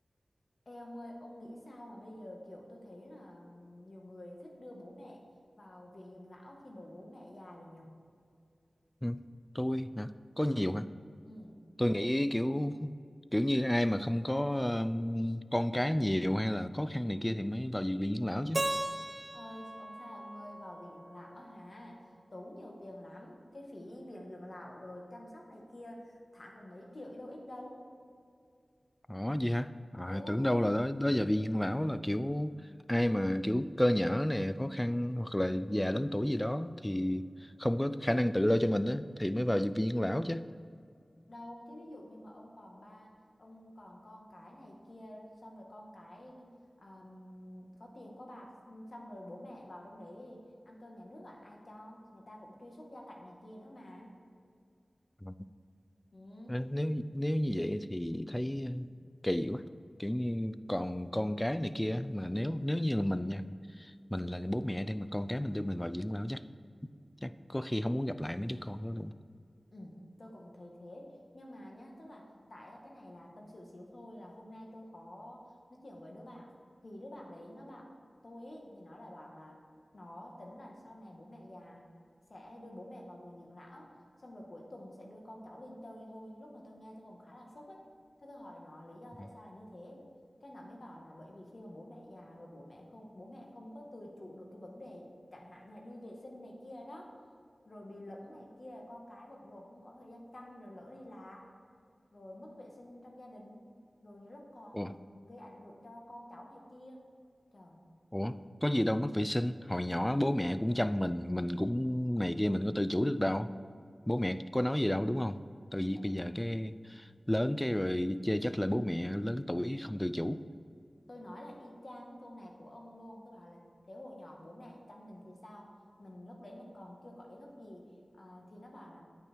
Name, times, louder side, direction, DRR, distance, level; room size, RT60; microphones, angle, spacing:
voice 1, 0.7-5.2 5.6-7.9 11.2-11.7 19.3-27.8 30.1-30.4 41.3-43.1 43.4-46.5 46.8-54.1 56.1-56.6 69.7-76.5 76.8-78.0 78.2-79.6 79.9-81.9 82.3-83.9 84.2-87.9 88.2-90.1 90.4-97.1 97.7-101.5 102.1-103.6 104.0-107.0 107.5-107.8 115.9-116.1 121.1-125.7 126.0-129.0, left 1 dB, 60° left, 0 dB, 1.9 m, -49 dB
voice 2, 9.5-10.9 11.8-12.9 13.3-18.7 29.1-32.6 32.9-40.5 55.2-55.5 56.5-58.9 59.2-59.6 60.0-63.4 63.8-66.4 67.2-69.1 89.2-89.3 104.7-104.9 108.1-108.3 108.6-113.5 114.1-115.4 115.7-120.4, left 1 dB, 15° left, 13 dB, 0.4 m, -31 dB
Keyboard (musical), 18.5-21.5, right 1 dB, 45° right, 0.6 m, -38 dB
9.1 x 8.8 x 4.7 m, 2.3 s
wide cardioid pair, 55°, 0 cm